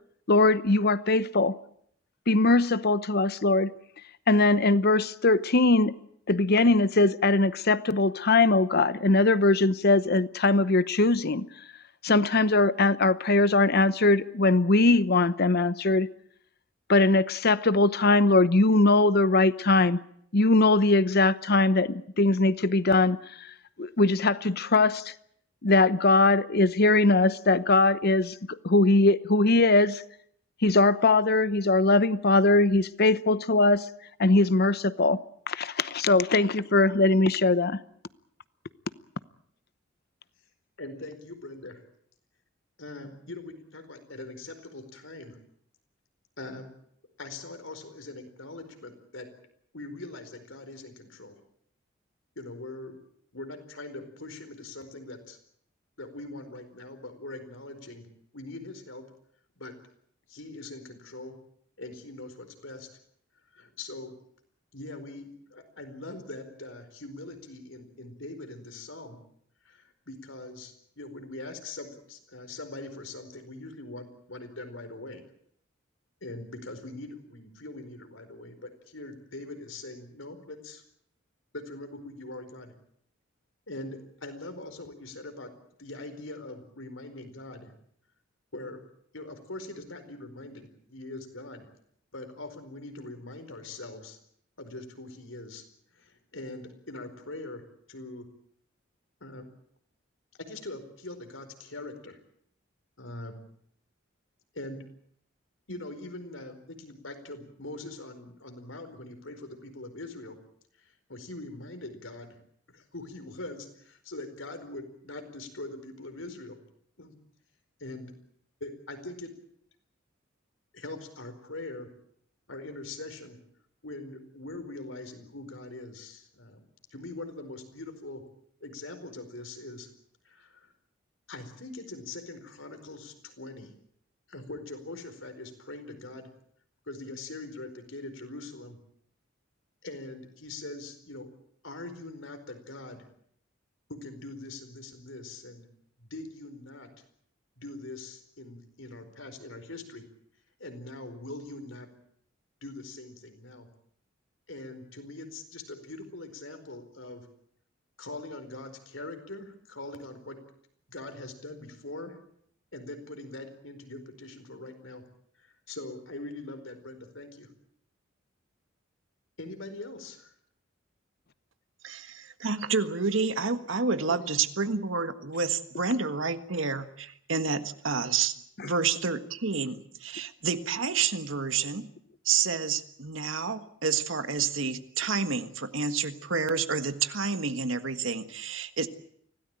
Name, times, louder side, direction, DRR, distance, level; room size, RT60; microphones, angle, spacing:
voice 1, 0.3-1.6 2.3-3.7 4.3-5.9 6.3-11.5 12.0-16.1 16.9-20.0 20.3-23.2 23.8-25.1 25.6-30.0 30.6-33.9 34.2-35.2 35.5-37.8, left 2 dB, 55° left, 16 dB, 0.9 m, -21 dB
voice 2, 40.8-41.8 42.8-45.4 46.4-46.7 47.2-49.3 49.7-51.4 52.4-53.0 53.3-55.4 56.0-58.1 58.3-59.0 59.6-59.8 60.3-61.3 61.8-62.9 63.5-64.2 64.7-69.2 69.6-75.2 76.2-80.8 81.5-82.7 83.7-85.5 85.8-87.7 88.5-88.8 89.1-91.7 92.1-94.2 94.6-95.6 95.9-97.6 97.9-98.3 99.2-99.5 100.4-102.2 103.0-103.4 104.5-104.8 105.7-110.4 110.8-112.4 112.7-116.6 117.0-117.1 117.8-118.1 118.6-119.3 120.7-121.9 122.5-123.4 123.8-126.6 126.9-128.2 128.6-129.9 130.2-130.7 131.3-133.7 134.3-136.3 136.9-138.8 139.8-141.3 141.6-143.0 143.9-145.7 146.0-146.9 147.6-150.0 150.6-151.9 152.6-153.7 154.5-157.3 158.0-160.4 160.9-162.2 162.7-165.0 165.4-167.5 169.4-170.3 174.1-174.2, left 2 dB, 80° left, 8 dB, 4.6 m, -42 dB
voice 3, 171.8-178.3 178.6-181.9 182.3-188.9, right 5 dB, 80° right, 10 dB, 1.6 m, -29 dB
25.0 x 17.5 x 9.0 m, 0.68 s
head